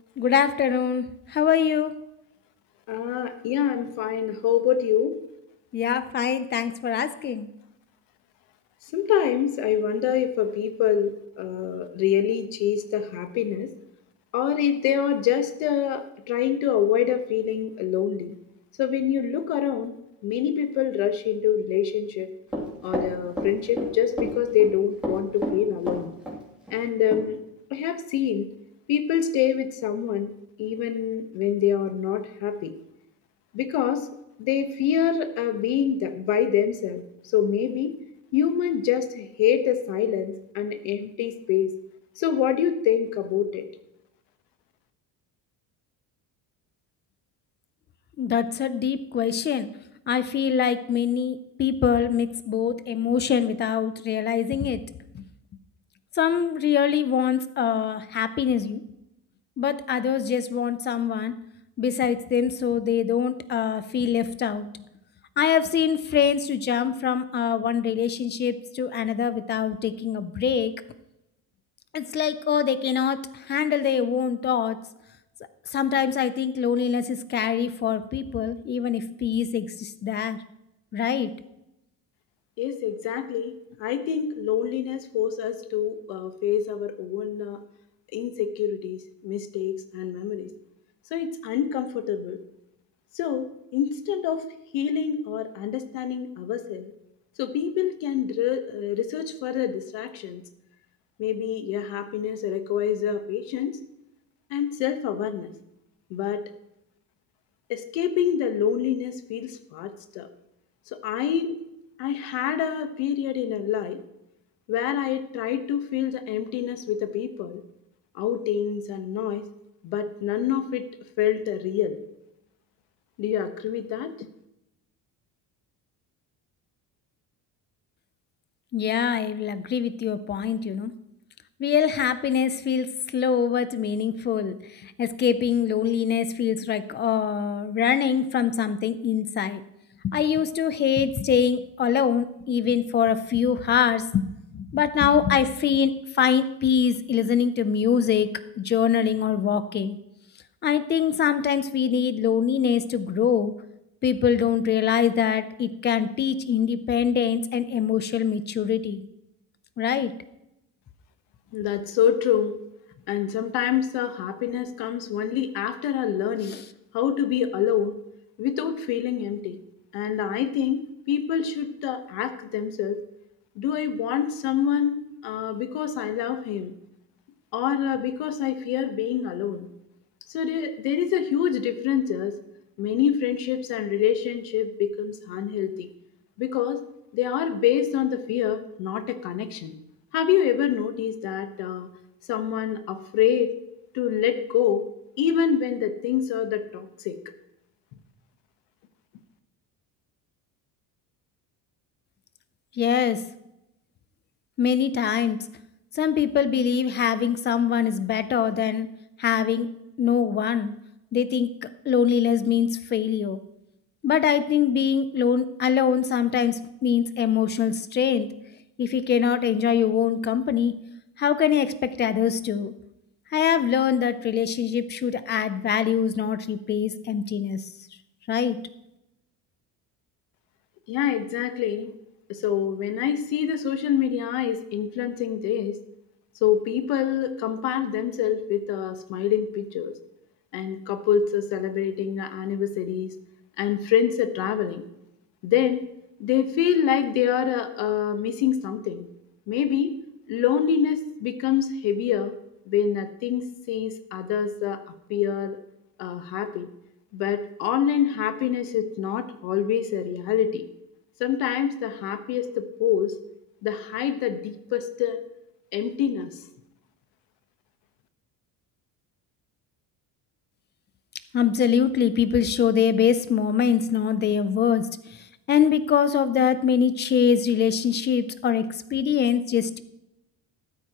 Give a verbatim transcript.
Good afternoon. How are you? Uh, yeah, I'm fine. How about you? Yeah, fine. Thanks for asking. Sometimes I wonder if a people uh, really chase the happiness or if they are just uh, trying to avoid a feeling lonely. So when you look around, many people rush into relationship or uh, friendship just because they don't want to feel alone. And um, I have seen people stay with someone even when they are not happy because they fear uh, being th- by themselves. So maybe humans just hate the silence and empty space. So, what do you think about it? That's a deep question. I feel like many people mix both emotion without realizing it. Some really wants uh, happiness, but others just want someone besides them so they don't uh, feel left out. I have seen friends to jump from uh, one relationship to another without taking a break. It's like, oh, they cannot handle their own thoughts. S- Sometimes I think loneliness is scary for people, even if peace exists there, right? Yes, exactly. I think loneliness forces us to uh, face our own uh, insecurities, mistakes, and memories. So it's uncomfortable. So instead of healing or understanding ourselves, so people can re- uh, research for the distractions. Maybe your happiness requires uh, patience and self awareness, but escaping the loneliness feels faster. So i i had a period in a life where I tried to fill the emptiness with the people, outings and noise, but none of it felt real. Do you agree with that? Yeah, I will agree with your point, you know. Real happiness feels slow but meaningful. Escaping loneliness feels like uh, running from something inside. I used to hate staying alone even for a few hours, but now I feel, find peace listening to music, journaling, or walking. I think sometimes we need loneliness to grow. People don't realize that it can teach independence and emotional maturity, right? That's so true. And sometimes the happiness comes only after a learning how to be alone without feeling empty. And I think people should uh, ask themselves, do I want someone uh, because I love him or uh, because I fear being alone? So there, there is a huge differences. Many friendships and relationship becomes unhealthy because they are based on the fear, not a connection. Have you ever noticed that uh, someone afraid to let go even when the things are the toxic? Yes, many times. Some people believe having someone is better than having no one. They think loneliness means failure. But I think being lone, alone sometimes means emotional strength. If you cannot enjoy your own company, how can you expect others to? I have learned that relationships should add values, not replace emptiness. Right? Yeah, exactly. So when I see the social media is influencing this, so people compare themselves with uh, smiling pictures and couples are celebrating the anniversaries and friends are traveling. Then they feel like they are uh, uh, missing something. Maybe loneliness becomes heavier when uh, things sees others uh, appear uh, happy. But online happiness is not always a reality. Sometimes the happiest pose they hide the deepest uh, emptiness. Absolutely, people show their best moments, not their worst. And because of that, many chase relationships or experience just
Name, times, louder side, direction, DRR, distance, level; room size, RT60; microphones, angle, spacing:
voice 1, 0.2-1.9 5.7-7.5 48.2-49.7 50.1-54.8 56.2-58.8 59.6-61.3 61.8-64.7 65.4-70.7 71.9-73.2 73.5-74.8 75.7-80.4 80.9-81.3 128.7-130.9 131.6-132.9 133.1-134.6 134.8-139.6 140.0-144.2 144.5-145.9 146.2-148.3 148.6-150.0 150.6-153.5 154.0-159.0 159.8-160.1 166.5-166.6 202.8-203.2 204.6-205.4 206.0-208.9 209.2-209.7 210.0-210.7 211.1-211.5 211.9-213.4 214.0-218.3 218.8-220.7 221.2-222.7 223.3-227.6 228.3-228.6 271.3-274.9 275.5-279.8, left 8 dB, 25° left, 13 dB, 0.5 m, -23 dB
voice 2, 2.9-5.2 8.9-13.7 14.3-18.4 18.8-19.9 20.2-22.3 22.8-26.1 26.7-27.4 27.7-28.5 28.9-30.3 30.6-32.7 33.5-34.1 34.4-37.0 37.3-37.9 38.3-41.7 42.2-43.7 82.6-83.5 83.8-87.6 88.1-90.5 91.1-92.4 93.1-94.4 94.7-96.9 97.4-100.4 101.2-103.8 104.5-105.5 106.1-106.4 107.7-110.3 110.9-111.6 112.0-114.0 114.7-117.6 118.2-119.4 119.8-120.9 121.2-122.0 123.2-124.1 161.5-162.6 163.1-166.5 166.9-167.9 168.4-169.6 169.9-170.8 171.1-173.0 173.6-176.7 177.5-179.7 180.3-182.3 182.8-185.9 186.4-186.8 187.1-189.7 190.1-191.9 192.3-193.5 193.9-194.8 195.2-197.2 230.9-231.9 232.3-235.8 236.4-239.9 240.5-243.1 243.6-244.8 245.4-245.9 246.2-249.1 249.5-249.9 250.3-252.3 252.7-254.8 255.1-255.6 256.0-256.7 257.1-260.6 261.2-263.1 263.6-265.2 265.7-266.3, left 9 dB, 85° left, 9 dB, 1.3 m, -26 dB
Run, 22.5-23.9 24.2-24.7 25.0-26.4 26.7-26.8 27.1-27.2, equal, 5° right, 2.8 m, -29 dB
14.0 x 12.5 x 3.0 m, 0.85 s
cardioid pair, 180°, 41 cm